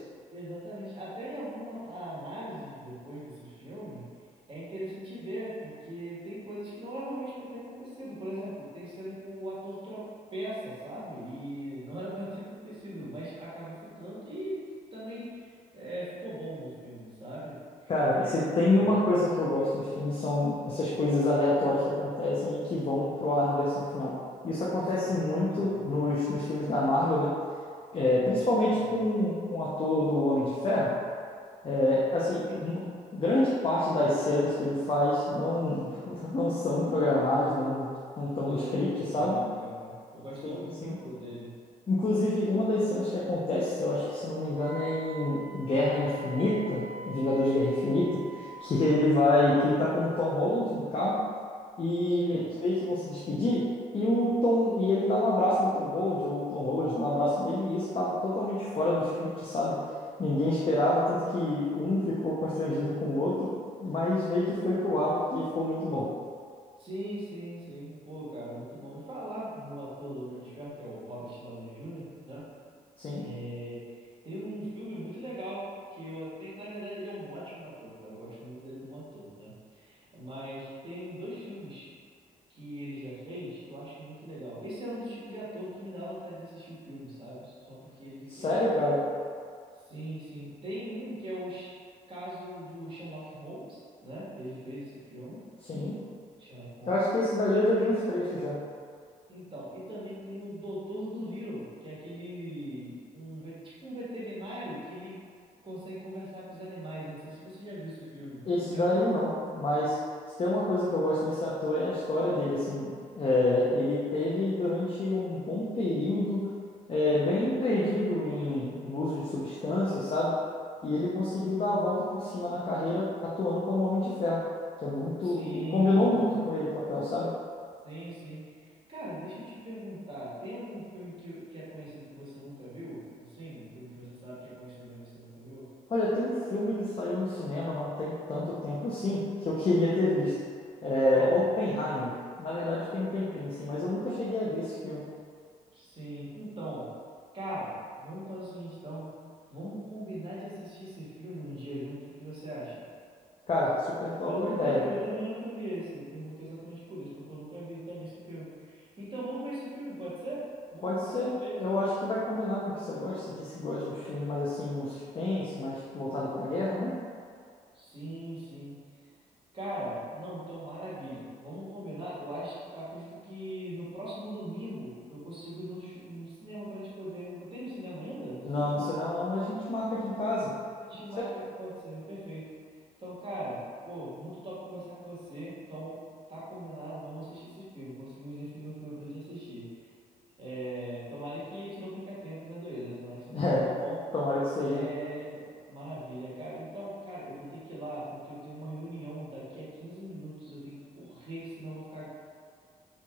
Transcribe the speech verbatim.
Exatamente. Até em alguma análise depois desse filme, é interessante ver, porque tem coisas que não eram realmente para ter acontecido. Por exemplo, tem cena que o ator tropeça, sabe? E não era pra ter acontecido, mas acaba ficando e também é, ficou bom no filme, sabe? Cara, se tem uma coisa que eu gosto do filme são essas coisas aleatórias que acontecem e que vão pro ar na versão final. Isso acontece muito nos, nos filmes da Marvel, né? É, principalmente com, com o ator do Homem de Ferro. É, assim, grande parte das cenas que ele faz não, não são programadas, não, não estão no script, sabe? Eu gostei muito dele. Inclusive, uma das cenas que acontece, eu acho que se não me engano, é em Guerra Infinita, Vingadores Guerra Infinita, que ele vai, que ele tá com o Tom Holland no carro e eles meio que vão se despedir e, o Tom, e ele dá um abraço no Tom Holland, ou o Tom Holland dá um abraço nele, e isso estava totalmente fora do script, sabe? Ninguém esperava, tanto que um ficou constrangido com o outro, mas meio que foi pro ar e ficou muito bom. Sim, sim, sim. Pô, cara, muito bom de falar do ator do Homem de Ferro, que é o Robert Downey júnior, né? Sim. É, ele é um filme muito legal, que eu tenho, na verdade, ele é um ótimo ator, eu gosto muito dele como ator, né? Mas tem dois filmes que ele já fez que eu acho muito legal. Esse é um dos tipos de ator que me dá vontade de assistir o filme, sabe? Só porque ele... Sério, cara? Sim, sim. Tem um que é o caso do Sherlock Holmes, né? Ele fez esse filme. Sim. Eu acho que esse daí eu já vi uns trechos já. Então, e também tem o doutor Dolittle, que é aquele... Um, tipo um veterinário que ele consegue conversar com os animais. Não sei se você já viu esse filme. Esse daí não, mas se tem uma coisa que eu gosto desse ator é a história dele, assim. É, ele teve durante um bom período é, bem perdido em uso de substâncias, sabe? E ele conseguiu dar a volta por cima na carreira atuando como Homem de Ferro, que é muito... Sim. Combinou muito com ele o papel, sabe? Sim, sim. Cara, deixa eu te perguntar, tem algum filme que, que é conhecido que você nunca viu? Sim, um filme que você sabe que é conhecido que você nunca viu? Olha, tem um filme que saiu no cinema não tem tanto tempo assim, que eu queria ter visto. É Oppenheimer. Na verdade tem um tempinho assim, mas eu nunca cheguei a ver esse filme. Sim, então, cara... Vamos fazer o seguinte, então, vamos combinar de assistir esse filme um dia junto, o que você acha? Cara, super top ideia. Eu nunca vi esse, muito exatamente por isso, porque eu nunca vi também esse filme. Então vamos ver esse filme, pode ser? Pode ser, eu acho que vai combinar com o que você gosta, que você gosta de filme mais assim, um suspense, mais voltado pra guerra, né? Sim, sim. Cara, não, então maravilha. Vamos combinar, eu acho, acredito que no próximo domingo eu consigo ir no cinema pra gente poder... Tem no cinema ainda? Não, no cinema não, mas a gente marca aqui em casa. A gente marca, pode ser, perfeito. Então, cara, pô, muito top conversar com você. Então, tá combinado, vamos assistir esse filme. Conseguimos definir o filme pra gente assistir. É, tomara que a gente não fique atento na doença, mas... É, tomara que seja. É, maravilha, cara. Então, cara, eu vou ter que ir lá, porque eu tenho uma reunião daqui a quinze minutos. Eu tenho que correr, senão eu vou ficar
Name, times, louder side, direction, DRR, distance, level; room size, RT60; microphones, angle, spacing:
voice 1, 0.3-4.1 4.5-14.6 14.9-17.9 18.2-18.9 25.0-25.9 28.1-29.0 32.4-32.9 38.5-41.5 52.1-52.4 66.8-72.5 73.2-81.9 82.5-88.5 89.8-91.7 92.1-95.4 96.4-97.0 97.5-97.9 99.3-105.2 105.6-109.0 125.2-126.5 127.8-135.7 141.1-141.3 145.7-146.9 147.3-149.1 149.5-152.8 154.2-161.6 167.7-168.8 169.5-178.9 180.8-182.4 183.0-186.0 186.3-189.7 190.4-194.0 194.7-202.1, right 1 dB, 35° right, -8 dB, 1.4 m, -40 dB
voice 2, 17.9-24.1 24.4-27.3 27.9-30.9 31.6-32.8 33.1-37.9 38.2-38.9 39.1-39.4 40.4-41.0 41.9-51.2 51.8-53.6 53.9-59.8 60.2-66.1 73.0-73.2 88.3-89.0 95.7-96.0 96.8-98.6 108.5-110.0 110.4-116.4 116.9-120.3 120.8-124.4 124.8-127.3 135.9-140.3 140.8-142.1 142.4-145.0 153.5-154.8 160.8-161.3 161.6-166.9 178.4-180.5 181.1-181.2 193.3-193.6 194.1-194.9, left 1 dB, 40° left, -6 dB, 0.6 m, -28 dB
Wind instrument woodwind instrument, 44.5-48.6, right 3 dB, 80° right, 0.5 m, -44 dB
4.4 x 3.0 x 2.3 m, 2.1 s
cardioid pair, 85°, 15 cm